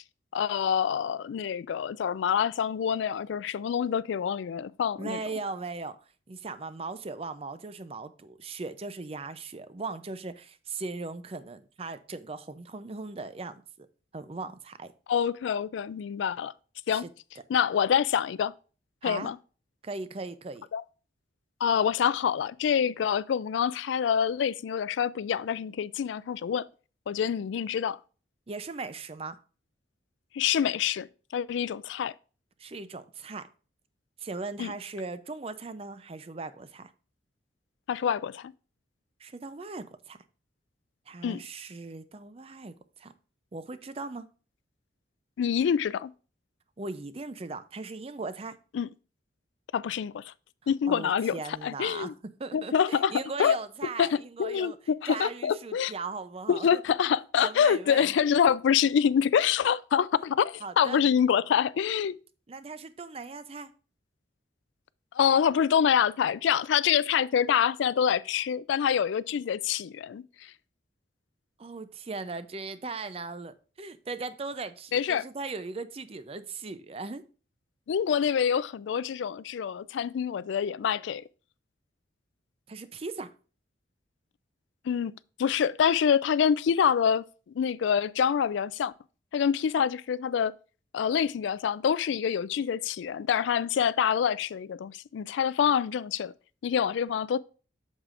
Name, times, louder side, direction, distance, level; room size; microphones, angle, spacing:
voice 1, 0.3-5.2 15.1-16.5 16.9-17.0 17.5-18.5 19.0-19.4 20.7-20.8 21.6-26.7 27.1-28.0 30.3-31.1 31.3-32.1 34.6-34.7 37.9-38.5 41.2-41.4 45.4-46.1 48.7-48.9 49.7-50.3 50.7-52.1 52.5-53.1 53.4-53.6 54.0-55.9 56.5-62.2 65.1-70.5 74.9-75.2 77.9-81.2 84.9-85.1 85.4-87.3 87.6-88.9 89.3-90.5 90.9-96.3 96.6-97.4, left 8 dB, 75° left, 0.3 m, -26 dB
voice 2, 5.0-13.9 14.1-14.9 16.9-17.1 19.0-19.3 19.8-20.7 28.5-29.4 32.6-33.5 34.2-36.9 39.2-40.2 41.1-43.1 43.5-44.3 46.8-48.6 50.9-54.8 55.1-56.8 57.4-58.2 60.6-61.0 62.5-63.7 71.6-77.2 82.7-83.3, right 3 dB, 30° right, 0.5 m, -38 dB
8.1 x 7.4 x 2.5 m
head